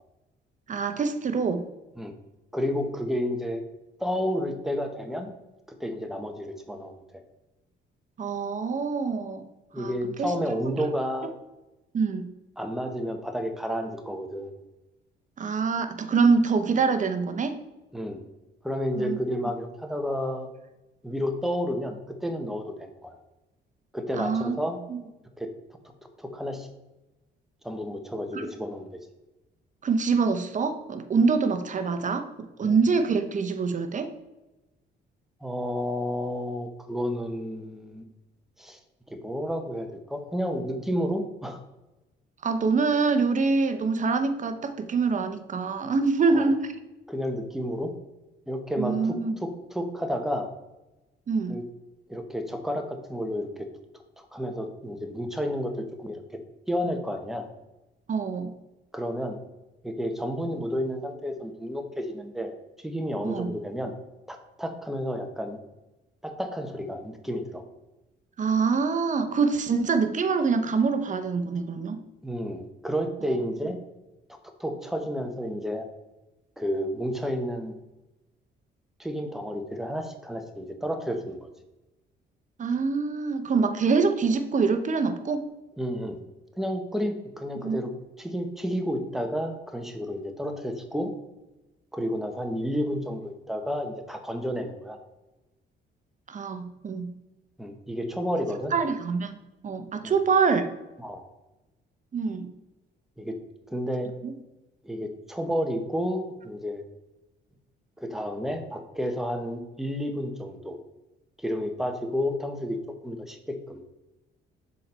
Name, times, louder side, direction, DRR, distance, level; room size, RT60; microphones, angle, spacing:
voice 1, 0.7-1.7 8.2-9.4 9.8-9.9 10.2-10.3 11.9-12.3 15.4-17.6 19.0-19.2 24.2-24.6 28.3-28.5 29.8-34.1 42.4-46.7 48.8-49.4 51.3-51.6 58.1-58.5 63.2-63.5 68.4-72.0 82.6-85.5 87.6-87.8 96.3-97.1 98.7-99.4 99.6-100.6 102.1-102.5 104.2-104.3, right 4 dB, 40° right, 9 dB, 0.7 m, -25 dB
voice 2, 2.5-3.6 4.0-5.3 5.8-7.2 9.7-11.3 12.6-14.5 17.9-18.2 18.6-20.5 21.0-23.2 23.9-24.8 25.4-25.5 26.2-26.7 27.6-29.0 32.6-32.8 35.4-38.0 38.6-38.8 39.1-41.6 46.3-46.5 47.1-47.9 48.5-50.5 51.5-51.6 52.1-53.7 54.2-56.2 56.7-57.5 58.9-59.4 59.8-62.5 62.8-63.9 64.3-65.6 66.2-67.6 72.2-73.8 74.6-75.9 76.6-77.7 79.0-81.5 85.8-86.2 86.6-87.9 88.2-91.1 91.9-95.0 97.6-98.7 100.0-100.2 101.0-101.2 103.2-103.4 103.7-104.1 104.8-106.8 108.0-110.8 111.4-112.8 113.0-113.9, equal, ahead, 5 dB, 0.9 m, -31 dB
6.4 x 4.1 x 4.2 m, 1.0 s
cardioid pair, 90°, 20 cm